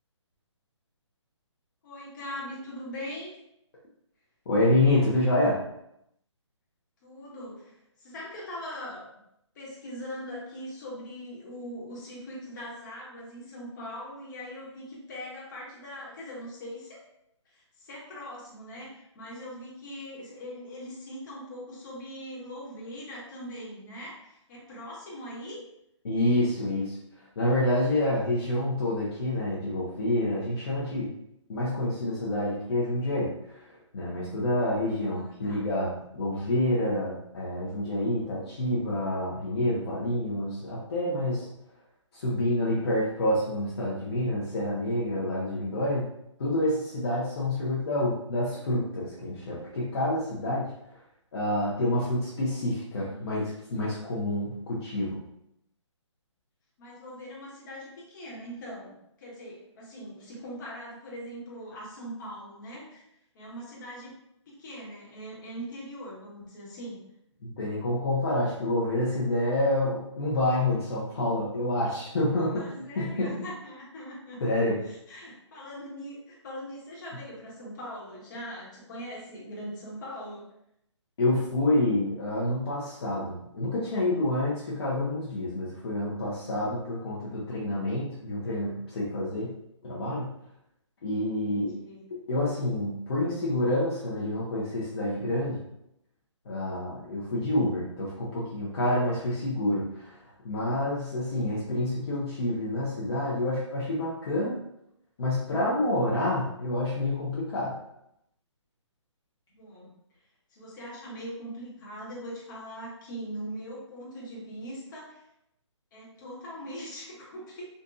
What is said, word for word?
Oi, Gabi, tudo bem? Oi, Aline, tudo jóia? Tudo. Você sabe que eu estava pesquisando aqui sobre o, o circuito das águas em São Paulo e aí eu vi que pega a parte da. Quer dizer, eu não sei se é, se é próximo, né? Mas eu vi que ele, ele cita um pouco sobre Louveira também, né? É próximo aí? Isso, isso. Na verdade, a região toda aqui, né, de Louveira, a gente chama de, mais conhecida cidade aqui é Jundiaí, né, mas toda a região Ah, que tá. liga Louveira, eh, Jundiaí, Itatiba, Vinhedo, Valinhos, até mais subindo ali perto, próximo no estado de Minas, Serra Negra, Lago de Lindóia, tudo essas cidades são o circuito da u- das frutas, que a gente chama, porque cada cidade ah, tem uma fruta específica, mais, mais comum o cultivo. Mas Louveira é uma cidade pequena, então, quer dizer, assim, se comparado, por exemplo, a São Paulo, né? É uma cidade pequena, é, é interior, vamos dizer assim. Não tem nem como comparar. Acho que Louveira, se der, é um bairro de São Paulo, eu acho. Ah, sério? Sério. Falando, ni... Falando nisso, você já veio para São Paulo? Já? Você conhece Grande São Paulo? Eu fui ah, ano passado. Eu nunca tinha ido antes, ficado alguns dias, mas eu fui ano passado por conta do treinamento, de um treinamento que eu precisei fazer, trabalho. E Entendi. eu, assim, por insegurança, né, de não conhecer cidade grande, ah, eu fui de Uber. Então ficou um pouquinho caro, mas foi seguro. Mas, assim, a experiência que eu tive na cidade, eu acho, achei bacana. Mas para morar, eu acho meio complicado. Bom, se você acha meio complicado, eu vou te falar que, no meu ponto de vista, é totalmente complicado.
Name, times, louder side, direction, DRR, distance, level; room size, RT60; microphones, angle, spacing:
voice 1, 1.8-3.4 7.0-9.1 9.5-17.0 17.4-25.6 34.9-35.6 53.0-53.4 56.8-63.0 63.3-64.2 64.4-67.0 72.4-74.4 74.8-80.4 91.4-92.1 105.9-106.2 109.5-109.9 110.5-115.2 115.9-117.6, equal, 40° left, -5 dB, 1.3 m, -41 dB
voice 2, 4.5-5.6 26.0-27.0 27.4-31.1 31.5-33.6 33.9-41.5 42.1-46.1 46.4-50.7 51.3-55.2 67.4-72.7 73.0-73.3 74.4-74.8 81.2-89.5 89.8-90.3 91.0-91.7 92.1-95.6 96.5-100.2 100.4-104.6 105.2-107.8, left 1 dB, 55° left, -7 dB, 0.9 m, -28 dB
4.0 x 2.5 x 2.4 m, 0.79 s
hypercardioid pair, 155°, 16 cm